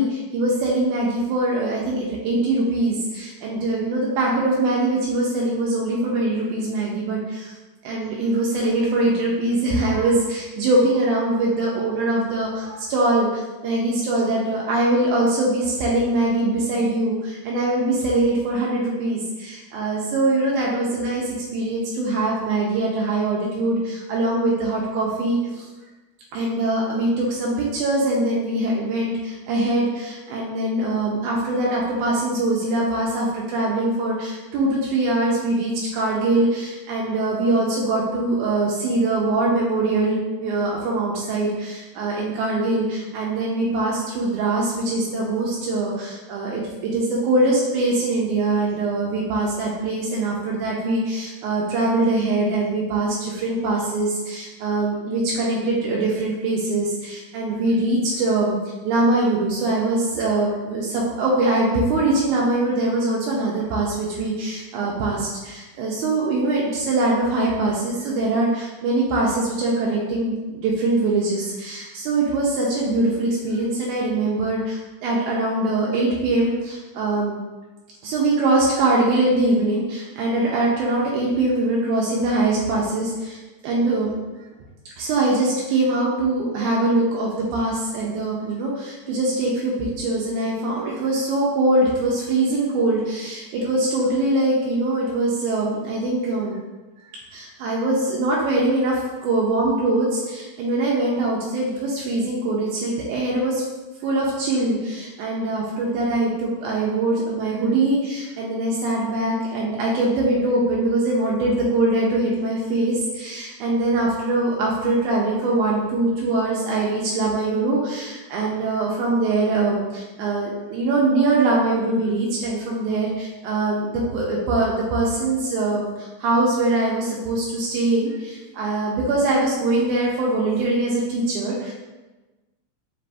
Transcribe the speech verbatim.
He was selling Maggie for uh, I think it- eighty rupees, and uh, you know the packet of Maggie which he was selling was only for twenty rupees Maggie, but and he was selling it for eighty rupees. I was joking around with the owner of the stall, Maggie stall, that uh, I will also be selling Maggie beside you, and I will be selling it for one hundred rupees. Uh, so, you know, that was a nice experience to have Maggie at a high altitude along with the hot coffee. And uh, we took some pictures, and then we had, went ahead. And then um, after that, after passing Zozila Pass, after traveling for two to three hours, we reached Kargil. And uh, we also got to uh, see the war memorial uh, from outside uh, in Kargil. And then we passed through Dras, which is the most uh, uh, it, it is the coldest place in India. And uh, we passed that place, and after that we uh, traveled ahead, and we passed different passes um, which connected to different places, and we reached uh, Lamayuru. So I was uh, sub- okay. I, before reaching Lamayuru, there was also another pass which we uh, passed. Uh, so you know it's a land of high passes. So there are many passes which are connecting different villages. So it was such a beautiful experience, and I remember at around uh, eight p m. Um, so we crossed Kargil in the evening, and at, at around eight p m we were crossing the highest passes, and uh, so I just came out to have a look of the pass, and the you know to just take few pictures. And I found it was so cold, it was freezing cold. It was totally like, you know it was um, I think um, I was not wearing enough co- warm clothes, and when I went outside, it was freezing cold. It's like the air was full of chill. And after that, I took, I wore my hoodie, and then I sat back, and I kept the window open because I wanted the cold air to hit my face. And then after after traveling for one to two hours, I reached Lamayuru, and uh, from there, um, uh, you know, near Lamayuru we reached, and from there, uh, the per- per- the person's uh, house where I was supposed to stay in, uh, because I was going there for volunteering as a teacher.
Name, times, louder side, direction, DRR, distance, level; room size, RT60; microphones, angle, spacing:
voice 1, 0.0-7.5 7.8-25.7 26.3-58.6 58.8-77.4 78.0-84.1 85.0-96.6 97.0-103.6 104.0-131.7, right 2 dB, 85° right, -4 dB, 2.0 m, -22 dB
5.0 x 2.5 x 3.3 m, 1.2 s
omnidirectional pair, 3.5 m